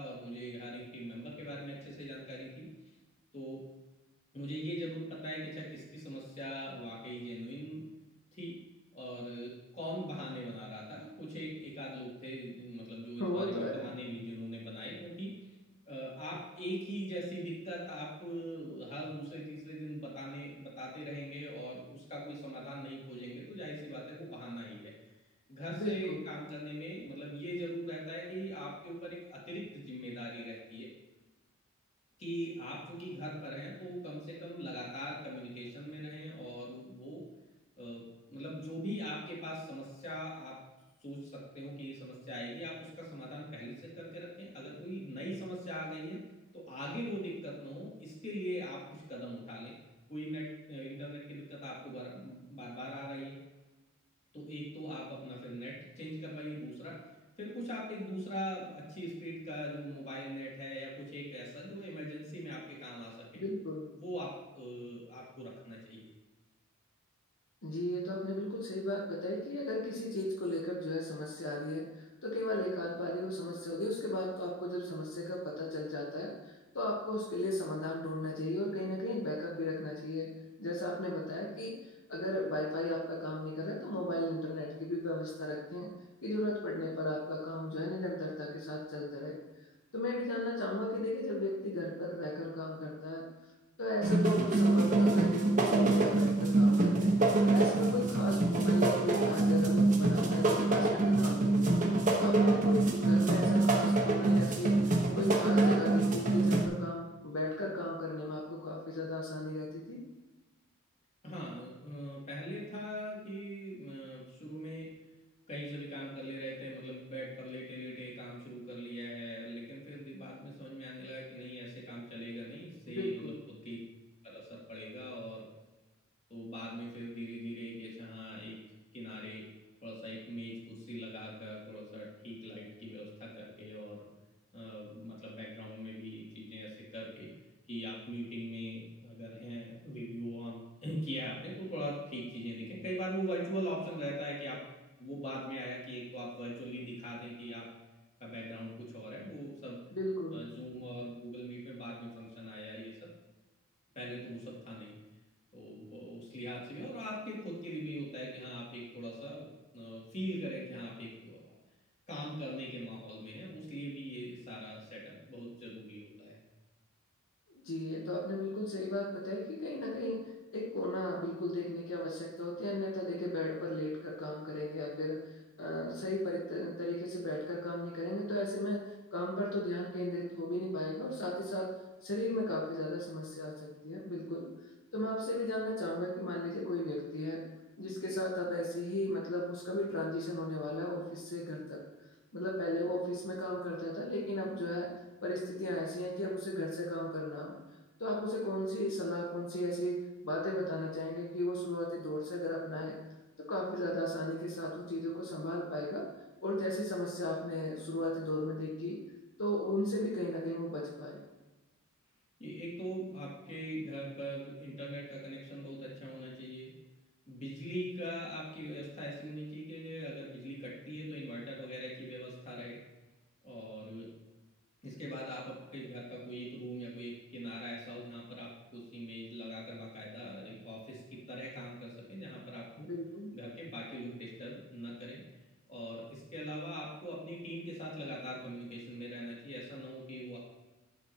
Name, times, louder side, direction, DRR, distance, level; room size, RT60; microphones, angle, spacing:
voice 1, 0.0-2.7 3.3-3.7 4.3-7.8 8.3-8.6 8.9-15.5 15.9-24.9 25.5-30.9 32.2-37.2 37.8-38.0 38.3-40.6 41.0-46.2 46.5-49.7 50.1-53.4 54.3-57.0 57.4-63.4 63.9-66.0 111.2-114.9 115.5-123.8 124.2-125.5 126.3-128.6 128.9-129.4 129.8-134.0 134.5-137.3 137.7-144.6 145.0-147.7 148.2-149.8 150.3-153.1 153.9-154.9 155.5-159.5 159.7-161.6 162.1-166.4 212.4-216.7 217.3-222.8 223.4-224.1 224.8-232.9 233.3-235.2 235.7-240.4, equal, 35° left, -5 dB, 2.6 m, -42 dB
voice 2, 13.2-13.9 25.7-26.2 63.3-63.9 67.6-80.3 80.6-81.8 82.1-85.9 86.2-89.4 89.9-93.2 93.8-97.1 97.5-101.8 102.2-110.0 122.9-123.4 149.9-150.5 167.6-170.2 170.5-175.2 175.6-181.7 182.0-184.5 184.9-187.4 187.8-191.8 192.3-194.9 195.2-197.6 198.0-200.0 200.2-202.9 203.4-206.0 206.4-209.0 209.4-211.2 232.9-233.3, left 1 dB, 70° left, -2 dB, 1.3 m, -36 dB
sound 1, 94.0-106.7, right 2 dB, 40° right, 1.3 m, -26 dB
11.0 x 6.9 x 3.0 m, 1.1 s
head